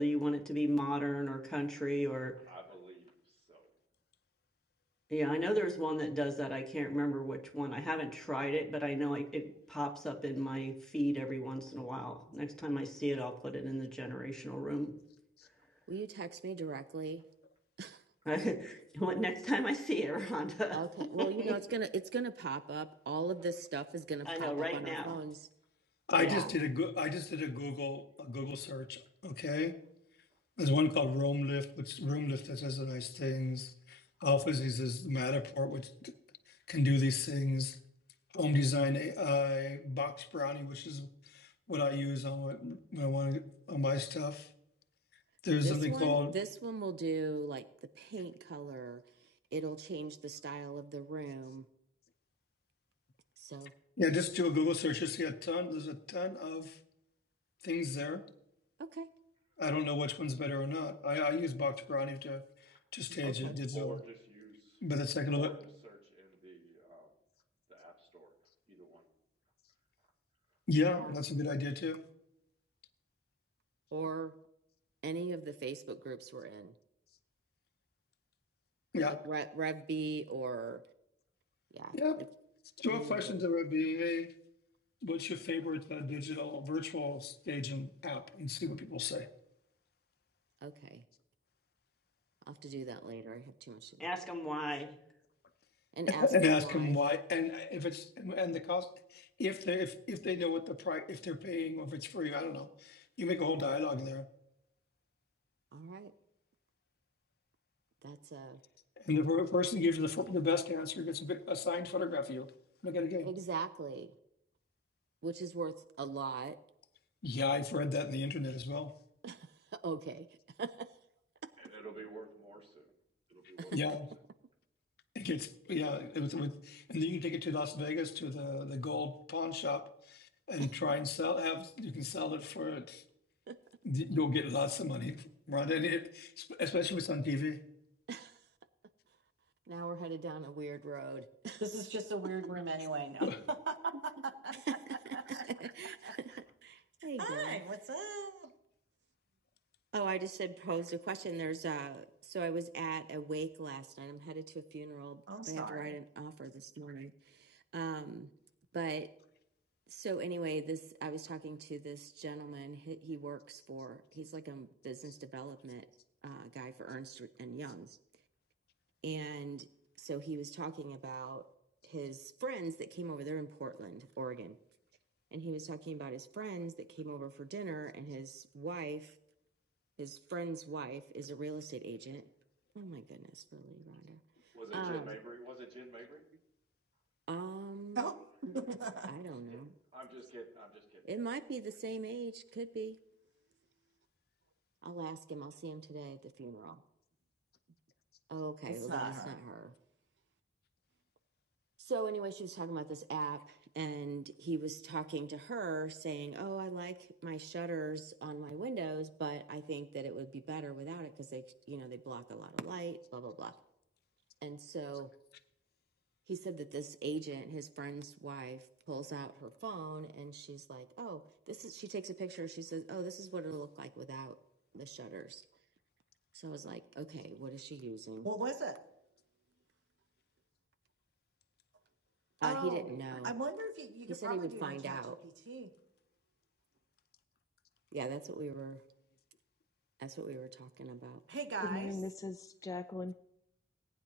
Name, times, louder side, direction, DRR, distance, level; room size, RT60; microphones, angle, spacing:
voice 1, 0.0-2.4 5.1-14.9 18.2-20.8 21.2-21.6 24.3-25.1 26.2-26.4 94.0-94.9, equal, 5° left, 2 dB, 1.3 m, -35 dB
voice 2, 2.3-3.7 62.7-62.8 63.7-64.8 65.3-67.1 67.7-68.3 68.7-69.0 121.6-122.9 123.3-124.0 184.5-186.2 189.3-189.6 189.9-191.0 191.6-191.7, right 2 dB, 30° right, -1 dB, 2.5 m, -50 dB
voice 3, 15.9-17.2 17.8-18.0 20.7-25.5 26.2-26.5 45.6-47.7 48.0-51.7 53.4-53.7 58.8-59.1 63.1-63.6 70.9-71.1 73.9-74.3 75.0-76.7 79.1-80.8 81.7-82.3 82.9-83.4 90.6-91.0 92.5-93.9 96.0-97.0 105.7-106.1 108.0-108.6 113.2-114.1 115.2-116.6 119.2-120.3 120.6-120.9 121.4-121.5 123.6-123.8 130.6-130.7 133.5-133.6 138.1-138.4 139.7-141.6 144.7-147.6 149.9-158.3 158.7-159.1 159.9-165.9 166.2-168.0 169.0-169.7 170.0-171.4 171.8-174.6 175.3-179.2 180.0-182.2 182.7-185.1 187.3-188.1 189.1-189.7 191.1-193.0 194.8-196.8 198.3-199.7 201.8-213.6 214.4-215.1 216.3-224.4 224.7-225.4 226.3-228.3 232.4-233.3 234.1-235.2 237.9-238.8 240.0-241.2, right 4 dB, 60° right, 13 dB, 0.4 m, -41 dB
voice 4, 26.1-29.7 30.6-36.1 36.7-37.8 38.3-41.1 41.3-44.5 45.4-46.3 54.0-56.8 57.6-58.2 59.6-62.4 62.9-64.0 64.8-65.5 70.7-72.0 78.9-79.2 81.9-82.2 82.8-84.3 85.0-89.3 96.2-98.9 99.1-104.3 109.0-112.5 112.8-113.3 117.2-118.9 123.7-124.1 125.1-129.8 130.1-133.0 133.8-137.6 143.2-143.4, left 3 dB, 55° left, 10 dB, 0.7 m, -34 dB
voice 5, 141.6-144.8 145.1-145.5 146.0-146.1 147.2-148.5 155.3-156.0 188.0-188.2 188.4-189.1 198.7-199.4 228.2-228.8 232.4-235.0 235.5-235.7 241.3-241.9, right 3 dB, 75° right, 11 dB, 0.8 m, -39 dB
voice 6, 241.6-243.1, left 2 dB, 20° left, 11 dB, 0.3 m, -40 dB
18.0 x 9.6 x 2.9 m, 0.78 s
head